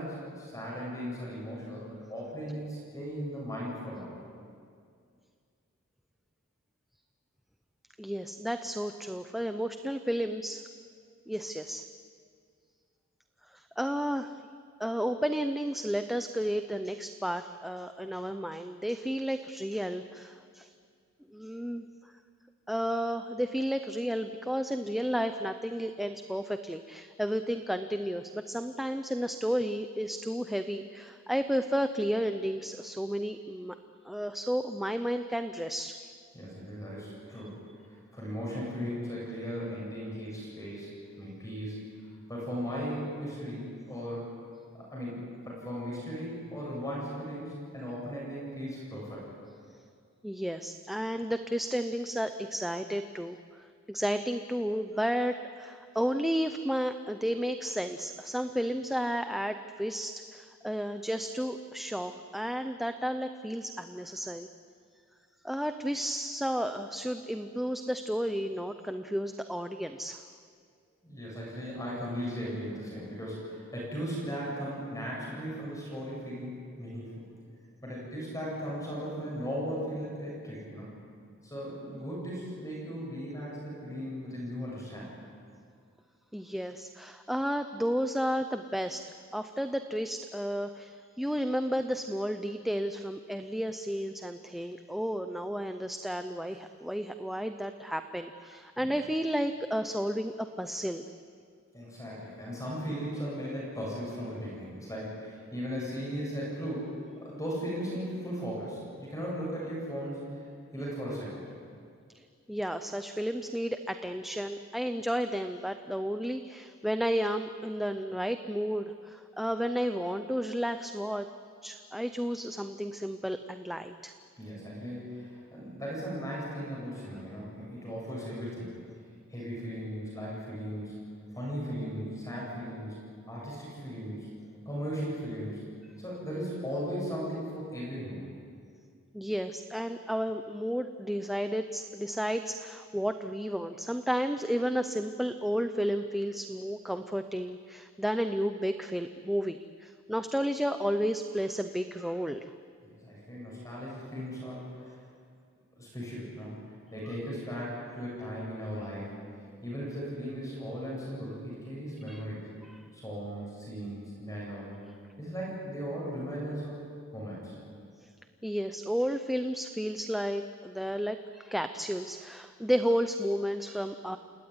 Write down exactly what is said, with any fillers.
sad endings are emotional, often stay in the mind for long. Yes, that's so true. For emotional films, yes, yes. Uh, uh, Open endings let us create the next part uh, in our mind. They feel like real. Mm, uh, they feel like real because in real life nothing i- ends perfectly. Everything continues. But sometimes in a story is too heavy. I prefer clear endings. So many, m- uh, so my mind can rest. Yes, I believe that is true. For emotion films, a clear ending gives space, I mean, peace. But for my mystery, or I mean, but for mystery or romance films, an open ending feels perfect. Yes, and the twist endings are excited too, exciting too, but only if my they make sense. Some films are add twist uh, just to shock, and that are like feels unnecessary. Uh, twists uh, should improve the story, not confuse the audience. Yes, actually, I completely agree with the same because a twist that comes naturally from the story feel meaningful, but a twist that comes out of a nowhere feel like a trick, you know. So good twists make you rewatch the film with a new understanding. Yes, uh, those are the best. After the twist, uh, you remember the small details from earlier scenes and think, "Oh, now I understand why why why that happened," and I Yes. feel like uh, solving a puzzle. Exactly. And some films are made like puzzles from the beginning. It's like even a scene is a clue. Uh, those films need full focus. You cannot look at your phones even for a second. Yeah, such films need attention. I enjoy them, but the only when I am in the right mood, uh, when I want to relax, watch. I choose something simple and light. Yes, actually, and that is a nice thing about cinema. You know, it offers everything: heavy films, light films, funny films, sad films, artistic films, commercial films. So there is always something for every mood. Yes, and our mood decides decides what we want. Sometimes even a simple old film feels more comforting than a new big film movie. Nostalgia always plays a big role. Yes, actually, nostalgic films are special. You know, they take us back to a time in our life. Even if the film is old and simple, it carries memories, songs, scenes, dialogue. It's like they all remind us of moments. Yes, old films feels like they're like capsules. They hold moments from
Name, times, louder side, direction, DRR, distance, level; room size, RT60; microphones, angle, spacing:
voice 1, 0.0-4.1 36.3-37.6 37.9-41.9 42.3-44.3 44.7-49.3 71.0-77.2 77.8-81.0 81.4-85.2 98.8-98.9 101.7-110.5 110.7-111.4 124.4-128.7 129.3-131.1 131.3-134.4 134.7-138.2 152.8-155.0 155.7-156.6 156.9-159.2 159.6-162.5 162.9-164.7 165.2-166.8 167.1-167.6, equal, 15° left, -5 dB, 7.8 m, -37 dB
voice 2, 8.0-10.6 11.3-11.9 13.5-14.4 14.8-20.7 21.3-21.9 22.7-33.8 34.0-36.0 50.2-64.5 65.4-70.2 86.3-89.0 89.3-101.0 112.1-121.3 121.6-124.1 139.1-152.5 162.1-162.2 162.7-162.9 168.4-174.2, equal, ahead, 7 dB, 0.7 m, -32 dB
29.5 x 17.5 x 9.8 m, 2.2 s
head